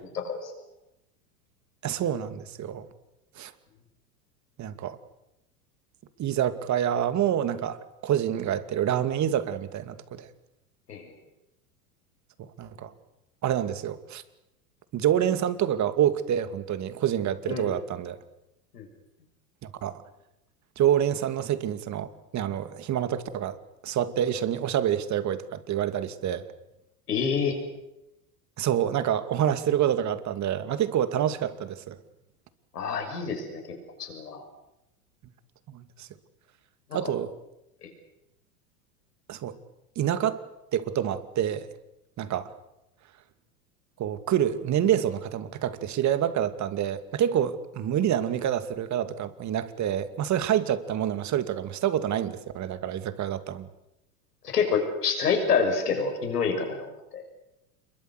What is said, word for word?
豊かですね。そうなんですよ。なんか居酒屋もなんか個人がやってるラーメン居酒屋みたいなとこで、えそうなんかあれなんですよ。常連さんとかが多くて本当に個人がやってるとこだったんで、うん、なんか常連さんの席にそのねあの暇な時とか座って一緒におしゃべりしたい声とかって言われたりして、ええそうなんかお話しすることとかあったんで、まあ、結構楽しかったです。そああ、いいですね、結構それは。うなんですよ。あなんか、とえ、そう田舎ってこともあってなんかこう来る年齢層の方も高くて知り合いばっかだったんで、まあ、結構無理な飲み方する方とかもいなくて、まあ、そういう入っちゃったものの処理とかもしたことないんですよね。だから居酒屋だったのも。結構、失礼言ったらあれですけど、品のいい方が多くて。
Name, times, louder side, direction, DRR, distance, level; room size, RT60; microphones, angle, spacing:
voice 1, 0.1-0.5 10.9-11.1 17.5-17.7 18.7-18.8 27.1-27.6 32.7-33.6 34.0-34.4 37.8-37.9 54.4-57.2, left 5 dB, 90° left, 4 dB, 6.7 m, -27 dB
voice 2, 1.8-2.8 3.4-3.5 4.6-5.0 6.2-10.3 12.4-12.9 13.4-14.2 14.9-18.2 19.8-20.0 20.8-23.6 23.8-26.4 28.6-32.0 35.7-36.1 36.9-37.3 39.3-39.5 40.0-40.4 40.7-41.7 42.2-42.5 44.0-53.7, right 10 dB, 35° right, 11 dB, 2.5 m, -27 dB
28.0 x 22.5 x 8.2 m, 0.88 s
hypercardioid pair, 95°, 46 cm